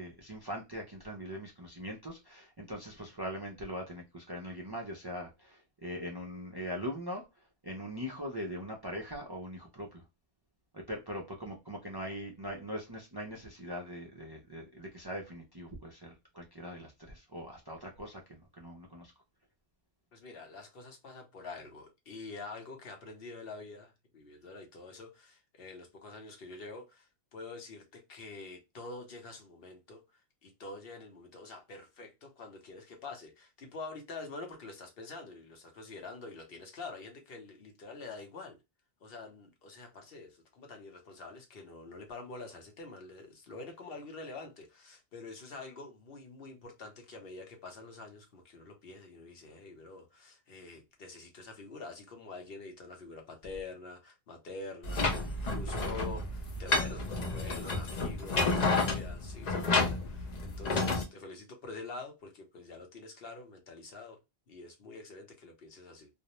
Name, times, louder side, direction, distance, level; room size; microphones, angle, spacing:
voice 1, 0.0-7.2 7.6-10.0 10.7-19.1, equal, 40° right, 0.3 m, -41 dB
voice 2, 20.1-38.6 39.0-64.2 64.5-66.1, left 3 dB, 70° left, 1.0 m, -46 dB
sound 1, 54.8-61.0, left 3 dB, 50° left, 0.6 m, -31 dB
2.5 x 2.0 x 2.8 m
omnidirectional pair, 1.0 m